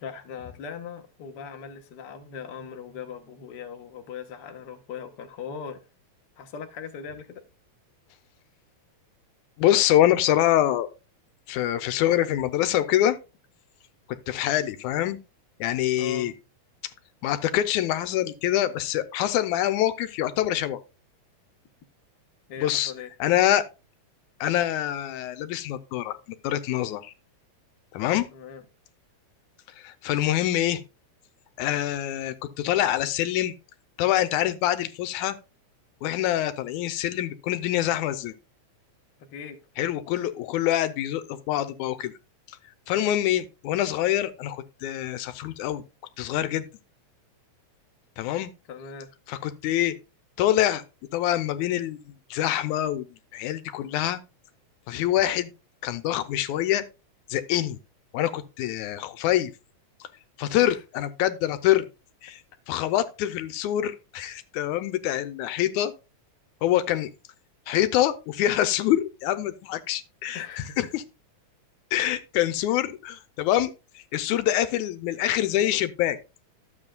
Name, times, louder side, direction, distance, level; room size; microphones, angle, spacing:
voice 1, 0.0-5.8 6.4-7.4 15.9-16.3 22.5-23.1 28.3-28.6 39.3-39.6 48.7-49.1 60.7-60.8 70.3-70.9, left 6 dB, 65° left, 1.0 m, -39 dB
voice 2, 9.6-10.9 11.5-13.2 14.1-15.2 15.6-16.3 17.2-20.8 22.6-22.9 23.2-23.6 24.4-26.2 26.4-27.1 27.9-28.3 29.8-30.8 31.6-33.5 34.0-35.4 36.0-38.3 39.8-42.1 42.9-45.8 46.2-46.7 48.2-48.5 49.3-50.0 50.4-50.8 51.1-53.1 53.3-54.2 54.9-55.5 55.8-56.8 57.3-57.8 58.1-59.5 60.4-61.9 62.2-62.4 62.7-65.9 66.6-67.1 67.7-70.5 70.9-71.0 71.9-73.7 74.1-76.2, left 12 dB, 85° left, 2.1 m, -25 dB
12.5 x 7.5 x 2.2 m
omnidirectional pair, 3.4 m